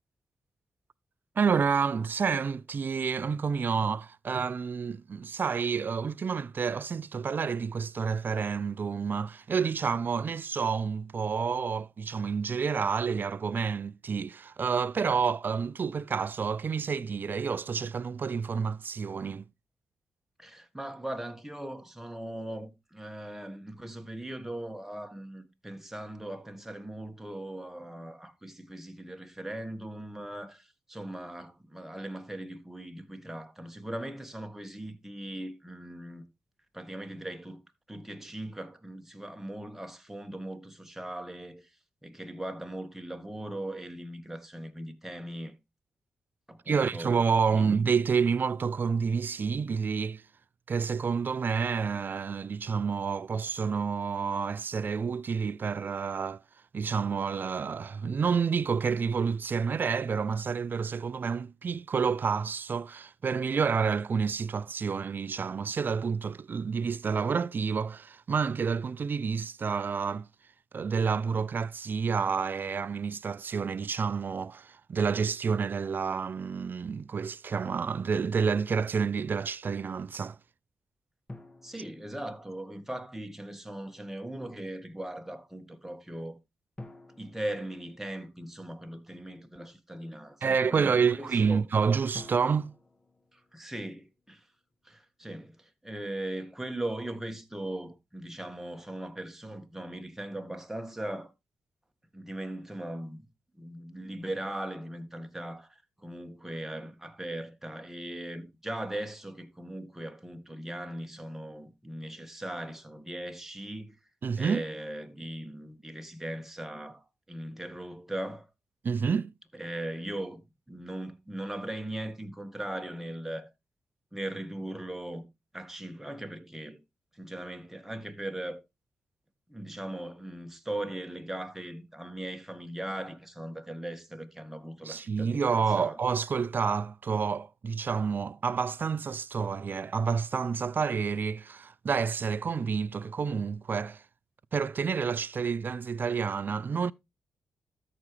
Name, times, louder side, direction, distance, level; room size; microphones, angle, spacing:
voice 1, 1.4-19.4 46.7-50.2 50.7-56.4 56.7-70.3 70.7-80.4 90.4-92.7 114.2-114.6 118.8-119.3 134.9-144.0 144.5-146.9, right 6 dB, 50° right, 0.4 m, -29 dB
voice 2, 20.4-36.2 36.7-37.6 37.9-41.7 42.0-45.5 46.5-47.1 47.5-47.7 81.6-86.4 87.2-91.6 93.3-94.5 94.8-101.3 102.1-103.2 103.6-113.9 114.3-118.5 119.5-120.4 120.7-123.5 124.1-125.2 125.5-126.8 127.1-128.6 129.5-136.0, right 1 dB, 5° right, 1.6 m, -39 dB
sound 1, 81.3-82.9 86.8-88.7 92.1-94.4, left 2 dB, 25° left, 1.4 m, -50 dB
13.5 x 5.0 x 3.2 m
supercardioid pair, 50°, 4 cm